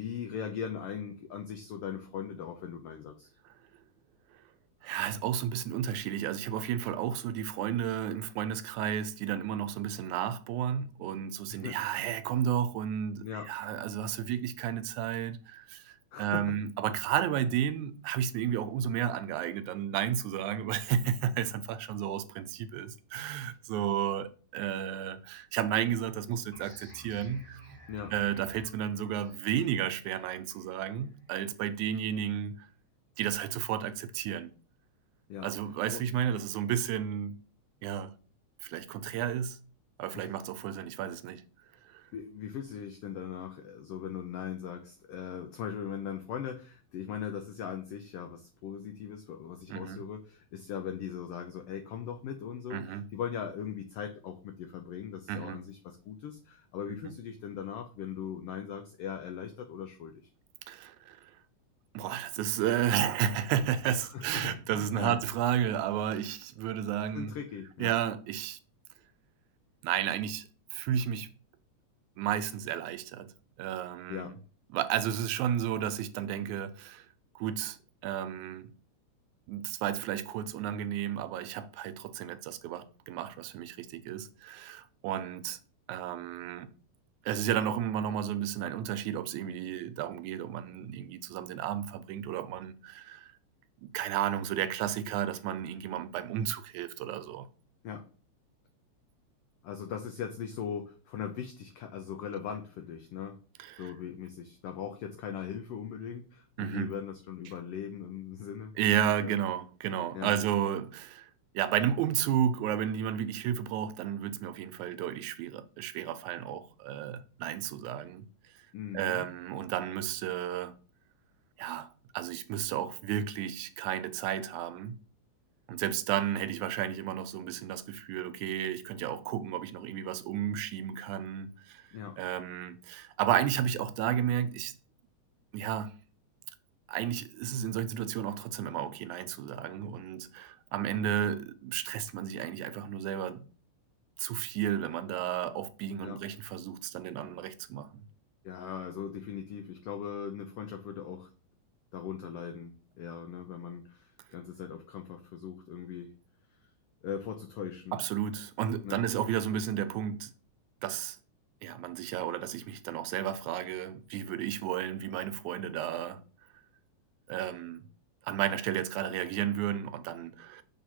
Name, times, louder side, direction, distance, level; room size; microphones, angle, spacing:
voice 1, 0.0-3.3 11.5-11.8 13.2-13.5 16.1-16.5 27.9-28.1 35.3-35.5 35.9-36.0 40.1-40.3 42.1-60.2 64.0-65.2 67.1-67.9 74.1-74.3 97.8-98.0 99.6-103.4 103.8-108.7 109.2-109.3 110.1-110.4 118.7-119.3 131.9-132.2 146.0-146.2 148.4-151.3 151.9-156.1 157.0-158.0 158.8-159.0, left 8 dB, 85° left, 1.3 m, -39 dB
voice 2, 4.8-27.6 28.1-32.7 33.2-34.5 35.4-37.4 37.8-38.1 38.6-39.6 40.0-41.4 41.9-42.0 49.7-50.0 52.7-53.1 55.3-55.6 60.7-61.3 61.9-67.4 67.8-68.6 69.8-71.3 72.2-73.3 73.6-74.4 74.7-77.1 77.4-78.7 79.5-85.6 85.9-86.7 87.2-93.3 93.8-97.5 103.6-103.9 106.6-106.9 108.8-118.3 118.9-120.8 121.6-121.9 122.1-125.0 125.7-131.8 132.2-134.7 135.5-135.9 136.9-143.5 144.2-148.1 157.9-160.3 160.8-161.2 161.6-166.2 167.3-167.8 168.2-170.6, right 10 dB, 85° right, 2.0 m, -32 dB
sound 1, 26.5-31.8, right 1 dB, 20° right, 1.5 m, -54 dB
6.0 x 3.8 x 4.2 m
omnidirectional pair, 3.3 m